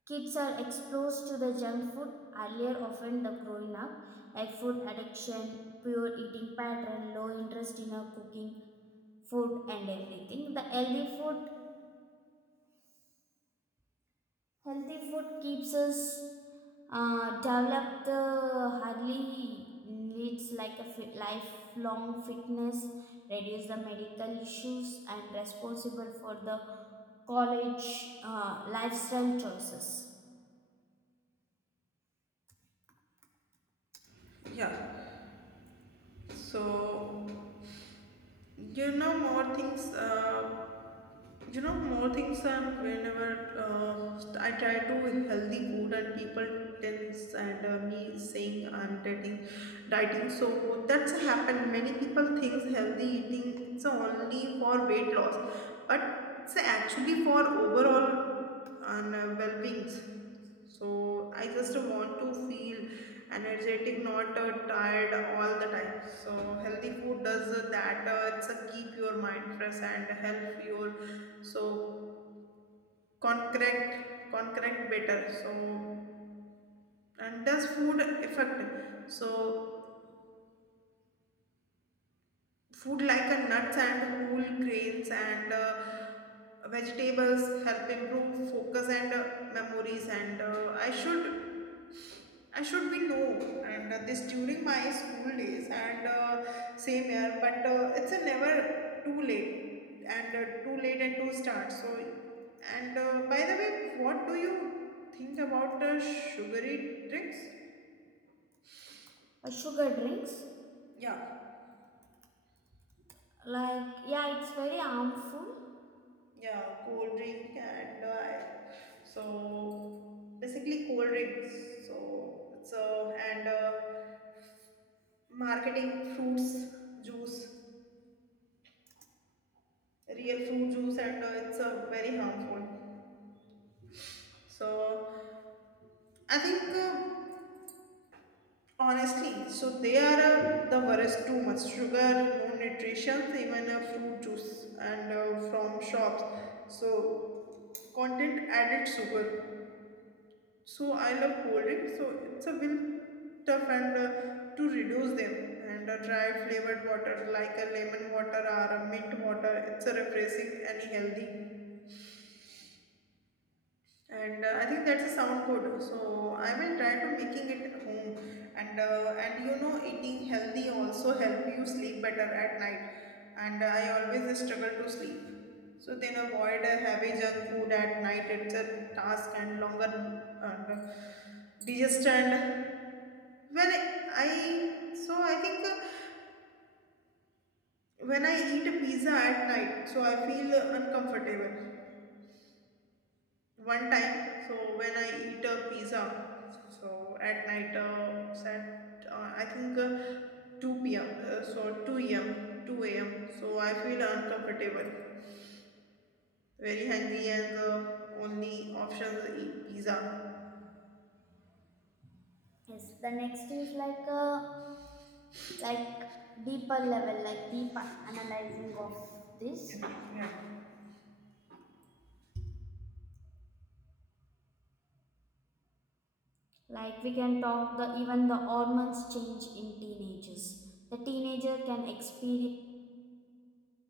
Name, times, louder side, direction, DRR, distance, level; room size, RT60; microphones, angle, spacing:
voice 1, 0.1-8.7 9.3-11.6 14.6-16.3 16.9-26.9 27.3-30.1 109.4-110.5 113.4-115.7 147.7-147.9 212.1-212.2 212.7-214.7 215.6-219.1 219.4-219.8 226.7-230.5 230.9-232.5, right 1 dB, 15° right, 3 dB, 0.5 m, -36 dB
voice 2, 34.4-35.2 36.3-38.0 38.6-40.6 41.2-56.1 56.5-58.2 58.8-60.0 60.8-71.9 73.2-74.0 74.3-75.9 77.2-79.6 82.7-86.2 86.6-91.4 91.9-92.2 92.5-98.8 99.0-99.5 100.0-102.1 102.6-104.7 105.2-106.8 107.1-107.5 108.7-109.1 111.0-111.3 116.4-119.8 120.4-122.3 122.7-123.8 125.3-126.7 127.0-127.5 130.1-132.8 133.9-134.2 134.5-135.1 136.3-137.1 138.1-138.2 138.8-147.1 147.9-149.4 150.7-152.9 153.5-161.4 161.9-162.7 164.1-172.8 173.3-175.2 175.9-181.3 181.6-182.6 183.5-184.7 185.0-186.1 188.0-191.6 193.6-194.2 194.5-196.2 196.8-198.6 199.0-200.2 200.6-205.0 205.3-205.6 206.6-210.1 215.3-215.6 218.5-218.6 219.7-220.4 221.5-221.6 222.4-222.5, right 2 dB, 60° right, 5 dB, 1.1 m, -33 dB
12.5 x 9.9 x 4.0 m, 2.3 s
head